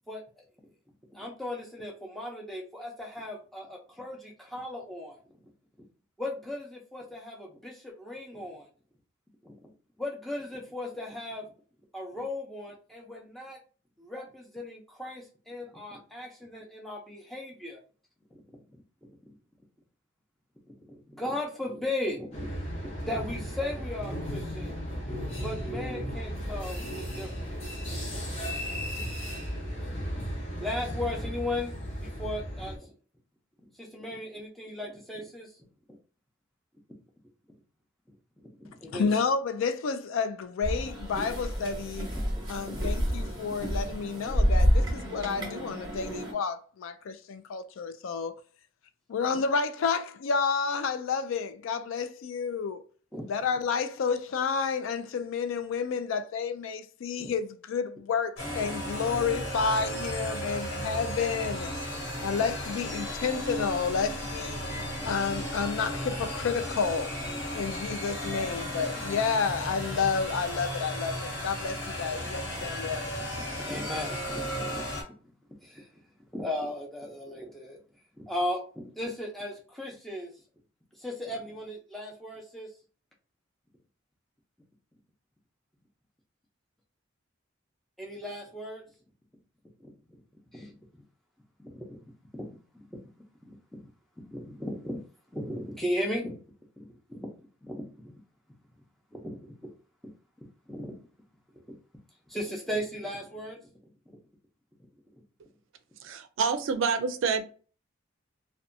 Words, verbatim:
for I'm throwing this in there for modern day, for us to have a, a clergy collar on. What good is it for us to have a bishop ring on? What good is it for us to have a robe on and we're not representing Christ in our actions and in our behavior? God forbid that we say we are Christian, but man can't tell the difference. Last words, anyone before uh, Sister Mary? Anything you'd like to say, sis? No, but this was a great Bible study. Um, thank you for letting me know that this is what I do on a daily walk, my Christian culture. So we're on the right track, y'all. I love it. God bless you. Let our light so shine unto men and women that they may see his good works and glorify him in heaven. And let's be intentional. Let's be um, um, not hypocritical in Jesus' name. But yeah, I love, I love it. I love it. God bless you guys. Amen. Oh, I like that. Uh, listen, as Christians, Sister Ebony, you want the last word, sis? Any last words? Can you hear me? Sister Stacy, last words? Awesome Bible study.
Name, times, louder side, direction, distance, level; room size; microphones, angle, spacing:
voice 1, 0.1-0.4 1.1-5.2 6.2-8.7 9.4-11.5 11.9-13.6 14.0-17.8 18.3-18.4 19.1-19.2 20.7-22.6 22.8-24.8 25.4-27.6 29.2-29.3 29.9-30.3 30.6-32.9 33.8-35.6 35.9-36.0 38.6-39.1 42.3-42.8 53.1-53.3 57.2-57.3 65.0-65.1 73.5-74.8 75.6-75.9 76.3-77.8 78.2-80.3 80.9-82.7 88.0-88.8 89.8-89.9 90.5-91.0 91.6-92.0 92.3-92.5 92.9-93.0 93.4-93.9 94.3-95.0 95.3-96.4 96.9-97.3 97.6-98.1 99.1-99.7 100.4-101.0 102.3-103.6 104.1-104.2, left 1 dB, ahead, 0.5 m, -37 dB
sound 1, 22.3-32.8, equal, 35° left, 0.8 m, -35 dB
voice 2, 38.9-42.1 42.5-48.3 49.1-52.8 53.3-61.7 62.2-64.6 65.0-67.2 67.5-73.0, left 5 dB, 85° left, 0.3 m, -30 dB
sound 2, 40.6-46.3, equal, 20° right, 0.9 m, -28 dB
sound 3, 58.4-75.0, equal, 65° left, 1.2 m, -35 dB
voice 3, 106.0-107.4, right 5 dB, 75° right, 0.4 m, -27 dB
2.6 x 2.2 x 2.5 m
head